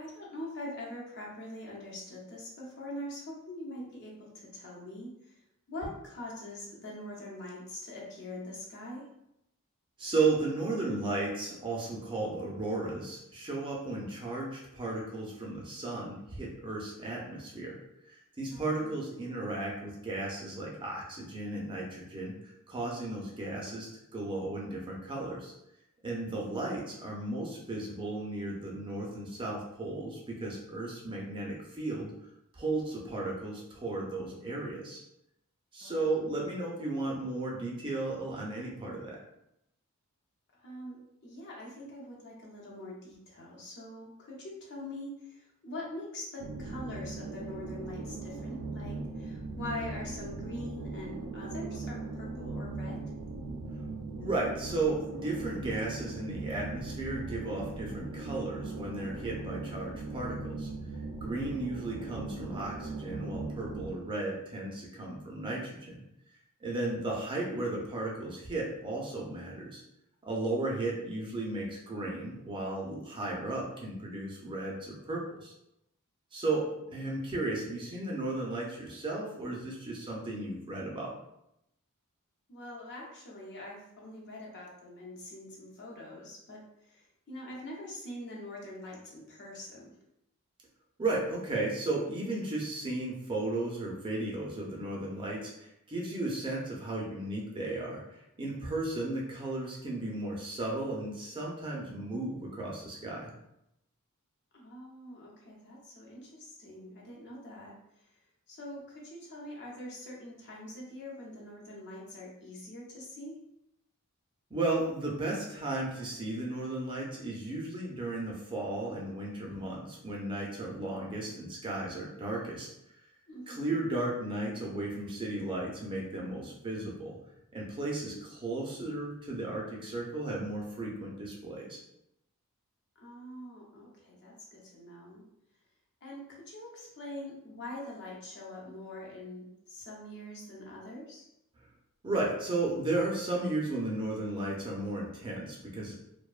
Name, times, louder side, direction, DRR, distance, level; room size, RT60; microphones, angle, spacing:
voice 1, 0.0-5.4 5.7-9.1 18.5-18.9 26.1-26.6 35.8-36.3 40.5-53.0 66.8-67.4 82.5-89.9 104.5-107.7 108.5-113.4 123.3-123.8 133.0-135.2 136.0-141.3, left 1 dB, 50° left, -3 dB, 0.6 m, -44 dB
voice 2, 10.0-17.8 18.1-25.5 26.0-32.1 32.5-35.0 35.7-39.2 54.2-60.7 61.2-66.0 66.6-69.8 70.2-75.5 76.3-81.1 91.0-103.3 114.5-122.7 123.5-127.2 127.5-131.8 142.0-145.9, right 2 dB, 20° right, -2 dB, 0.4 m, -35 dB
sound 1, 46.4-63.9, right 3 dB, 90° right, 0.3 m, -39 dB
2.5 x 2.1 x 2.3 m, 0.82 s
head